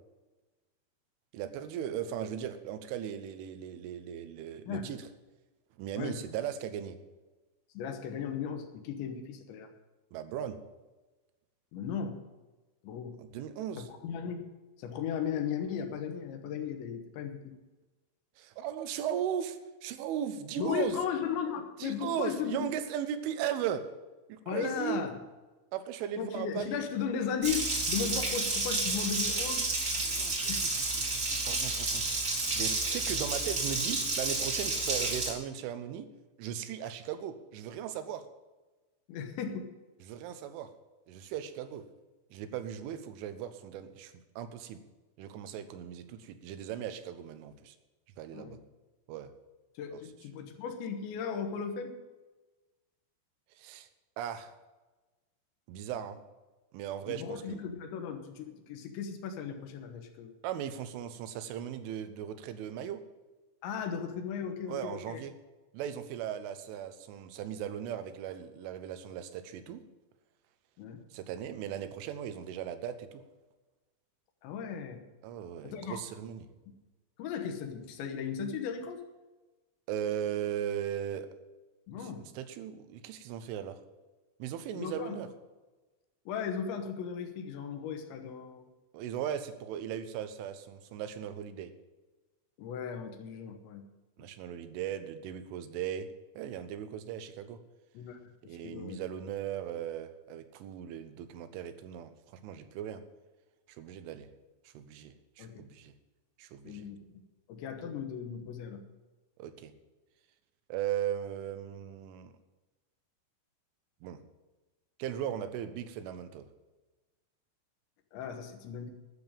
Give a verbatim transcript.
Il a perdu, euh, enfin, je veux dire, en tout cas, les, les, les, les, les- les- les- le Ouais, titre. Miami, c'est ouais. Dallas qui a gagné. C'est Dallas qui a gagné en numéro. Et qui était M V P cette année-là? Bah, Brown, Mais non. en Gros. Sa deux mille onze. première année. Sa première année à Miami, il n'a pas gagné. Il n'a pas gagné. Il n'était pas M V P. Oh, je suis un ouf! Je suis un ouf! Mais oui, frérot, je D-Rose! me demande. Mais pourquoi est-ce D-Rose! que. Youngest M V P ever! Crazy! Voilà. Après, je suis allé le Donc, voir à si là, je Paris. te donne des indices, demande-moi pourquoi, pourquoi tu demandes deux mille onze. Franchement, franchement. Mais tu sais que dans ma tête, je me dis, l'année prochaine, je ferai retirement ceremony, je suis à Chicago. Je veux rien savoir. Je veux rien savoir. Je suis à Chicago. Je l'ai pas vu jouer, il faut que j'aille voir son dernier. Je suis impossible. Je vais commencer à économiser tout de suite. J'ai des amis à Chicago maintenant en plus. Je vais aller là-bas. Ouais. Tu, Oh, tu- c'est sûr. tu- tu penses qu'il qu'il ira au Hall of Fame? Ah, bizarre, hein. Mais en vrai, je Pourquoi pense tu que. dis que. Attends, attends, tu- tu- que- c'est- qu'est-ce qui se passe l'année prochaine à Chicago? Ah, mais ils font son, son- sa cérémonie de, de retrait de maillot. Ah, de retrait de maillot, ok, Ouais, ok, en ok. janvier. Là, ils ont fait la, la- sa, son- sa mise à l'honneur avec la, la révélation de la statue et tout, Ouais. cette année. Mais l'année prochaine, ouais, ils ont déjà la date et tout. Ah ouais. Ah ouais, ouais, Attends, grosse attends. cérémonie. Comment ça qu'il statue? Ça, il a une statue, Derrick Rose? Euh... C'est une Non. statue? Et qu'est-ce qu'ils ont fait alors? Mais ils ont fait une Ils mise ont à fait un truc. l'honneur. Ouais, ils ont fait un truc honorifique, genre en gros, il sera dans. Ils ont, ouais, c'est pour, il a eu sa, sa- son, son National Holiday. Ouais, un truc du genre, ouais. National Holiday, de Derrick Rose Day. Ouais, il y a un Derrick Rose Day à Chicago. Ouais, Et une Chicago, mise ouais. à l'honneur euh, avec tout le documentaire et tout. Non, franchement, j'ai plus rien. Je suis obligé d'aller. Je suis obligé. Je suis Ok. obligé. Je suis obligé. Obligé. Ok, à toi de me, de me poser alors. Ok. Euh, bon. Quel joueur on appelle le Big Fundamental? Ah, ça c'est Tim Duncan.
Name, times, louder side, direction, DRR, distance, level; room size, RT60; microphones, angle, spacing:
voice 1, 1.3-5.1 5.8-7.0 10.1-10.6 13.2-13.9 18.4-21.0 21.8-23.8 24.3-25.0 25.7-26.8 27.4-27.5 29.9-32.1 32.5-36.1 36.4-38.3 40.0-40.7 41.1-41.8 42.3-44.8 45.2-47.8 48.2-48.6 49.1-49.3 49.9-50.0 53.6-53.9 54.2-54.5 55.7-56.2 56.7-57.6 60.4-63.0 64.7-65.3 65.7-69.8 71.1-73.2 75.2-76.5 79.9-81.3 82.0-83.8 84.4-85.3 88.9-91.7 94.2-96.1 96.4-97.6 98.4-102.1 102.4-103.0 103.8-104.3 104.8-105.9 106.4-106.9 109.4-109.7 110.7-112.3 114.0-114.2 115.0-116.5, right 9 dB, 85° right, 10 dB, 3.4 m, -37 dB
voice 2, 7.8-9.7 11.7-12.2 12.8-13.2 13.8-14.5 14.8-17.6 20.6-22.7 24.5-25.2 26.2-29.7 30.5-30.6 39.1-39.7 48.3-48.6 49.8-51.9 57.1-60.3 63.6-65.2 70.8-71.0 74.4-75.0 75.6-76.0 77.2-79.0 81.9-82.3 84.7-85.2 86.3-88.7 92.6-93.8 98.0-98.2 98.4-99.0 105.4-105.7 106.7-107.2 107.5-108.8 118.1-118.9, left 7 dB, 75° left, 6 dB, 3.4 m, -36 dB
Water tap faucet, 27.4-35.3, right 2 dB, 45° right, 1.3 m, -31 dB
12.0 x 7.0 x 9.0 m, 1.2 s
omnidirectional pair, 5.5 m